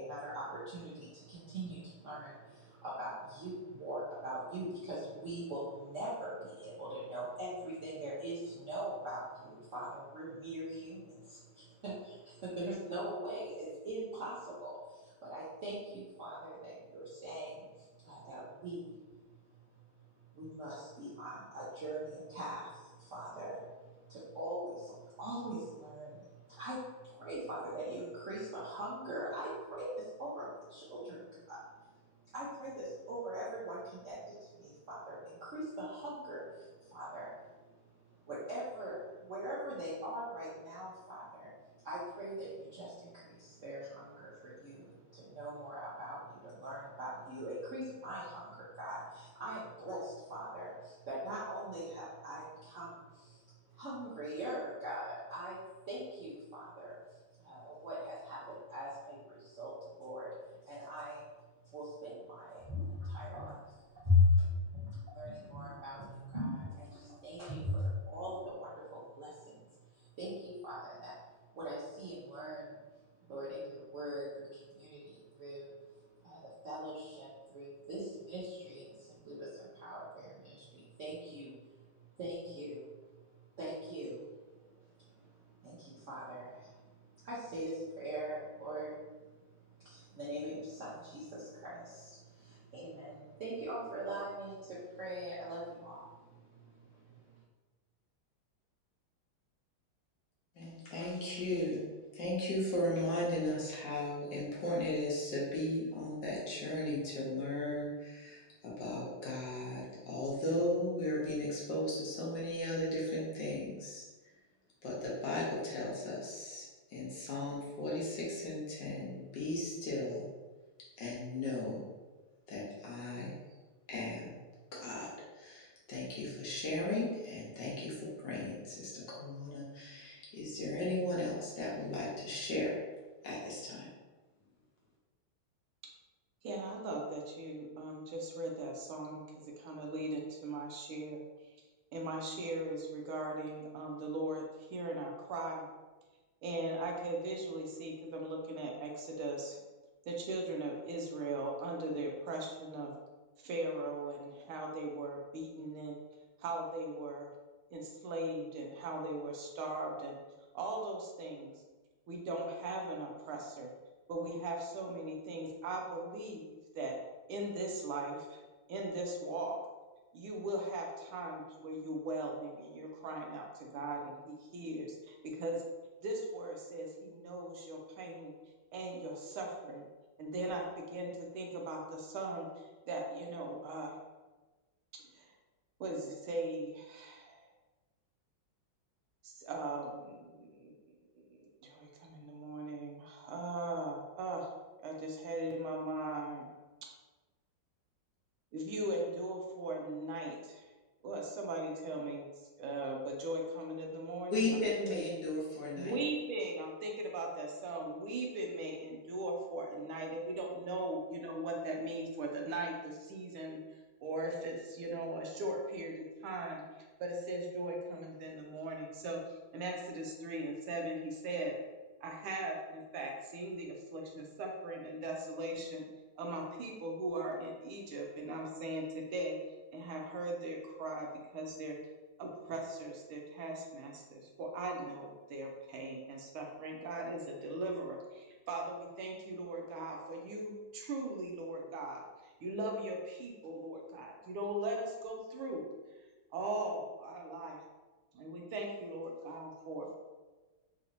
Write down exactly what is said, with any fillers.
better opportunity to continue to learn about you, more about you, because we will never be able to know everything there is to know about you, Father. We're mere humans. There's no way, it's impossible. But I thank you, Father, that you're saying uh, that we we must be on a journey, a path, Father, to always, always learn. I pray, Father, that you increase the hunger. I pray this over my children, God. I pray this over everyone connected to me, Father. Increase the hunger, Father. Whatever, wherever they are right now, Father, I pray that you just increase their hunger for you, to know more about you, to learn about you. Increase my hunger, God. I am blessed, Father, that not only have I become hungrier, God, I thank you, Father, uh, what has happened as a result, Lord, and I will spend my entire life learning more about you, God. I just thank you for all of the wonderful lessons. Thank you, Father, that what I see and learn, Lord, in your word, through community, through uh, the fellowship, through this ministry and the Simply Wisdom Power Prayer Ministry. Thank you, thank you, thank you, thank you, Father. I say this prayer, Lord, in the name of your Son, Jesus Christ. Amen. Thank you all for allowing me to pray. I love you all. Thank you. Thank you for reminding us how important it is to be on that journey to learn about God. Although we are being exposed to so many other different things, but the Bible tells us in Psalm forty-six and ten, be still and know that I am God. Thank you for sharing and thank you for praying, Sister Kawana. Is there anyone else that would like to share at this time? Yeah, I love that you um, just read that psalm because it kind of lead into my share. And my share is regarding um, the Lord hearing our cry. And I could visually see, because I'm looking at Exodus, the children of Israel under the oppression of Pharaoh and how they were beaten and how they were enslaved and how they were starved and all those things. We don't have an oppressor, but we have so many things. I believe that in this life, in this walk, you will have times where you're wailing and you're crying out to God and He hears, because this word says He knows your pain and your suffering. And then I begin to think about the song that, you know, uh, what does it say? Um, joy come in the morning. Uh, uh, I just had it in my mind. If you endure for a night, well, somebody tell me, uh, but joy coming in the morning. Weeping may endure for a night. Weeping, I'm thinking about that song. Weeping may endure for a night, and we don't know, you know, what that means for the night, the season, or if it's, you know, a short period of time. But it says joy coming in the morning. So in Exodus three and seven, He said, I have, in fact, seen the affliction, suffering, and desolation of my people who are in Egypt. And I'm saying today, and have heard their cry because their oppressors, their taskmasters, for I know their pain and suffering. God is a deliverer. Father, we thank you, Lord God, for you truly, Lord God, you love your people, Lord God. You don't let us go through all our life. And we thank you, Lord God, for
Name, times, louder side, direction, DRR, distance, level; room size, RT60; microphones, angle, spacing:
voice 1, 0.0-19.0 20.3-53.4 53.7-55.6 55.9-61.2 61.7-63.7 64.4-64.5 65.1-69.7 70.0-71.1 71.5-72.8 73.2-75.7 76.2-81.8 82.2-83.0 83.6-89.1 89.6-97.4, right 1 dB, 60° right, -9 dB, 0.8 m, -43 dB
sound 1, 62.6-63.5 64.0-67.1 67.5-68.0 68.3-68.4, left 4 dB, 25° right, 1.3 m, -30 dB
voice 2, 100.5-101.9 102.1-114.0 114.8-120.3 121.0-121.8 122.5-123.3 123.9-124.3 124.7-132.8 133.2-133.9 204.3-205.9, left 1 dB, 65° left, -5 dB, 1.4 m, -36 dB
voice 3, 136.4-141.2 141.9-145.7 146.4-149.6 150.1-152.9 153.4-156.0 156.4-157.3 157.7-160.2 160.5-161.5 162.1-163.7 164.1-167.0 167.3-168.4 168.7-169.6 170.1-175.6 176.0-178.3 178.7-179.9 180.2-184.0 185.1-185.3 185.8-187.4 189.2-190.7 191.1-194.5 194.8-196.5 198.5-200.7 201.0-202.3 202.6-205.0 205.8-213.6 214.0-221.6 222.0-225.9 226.2-229.4 229.7-231.8 232.2-245.7 246.3-247.6 248.1-249.9, right 2 dB, 80° right, 1 dB, 1.5 m, -39 dB
4.0 x 2.8 x 2.6 m, 1.2 s
omnidirectional pair, 2.3 m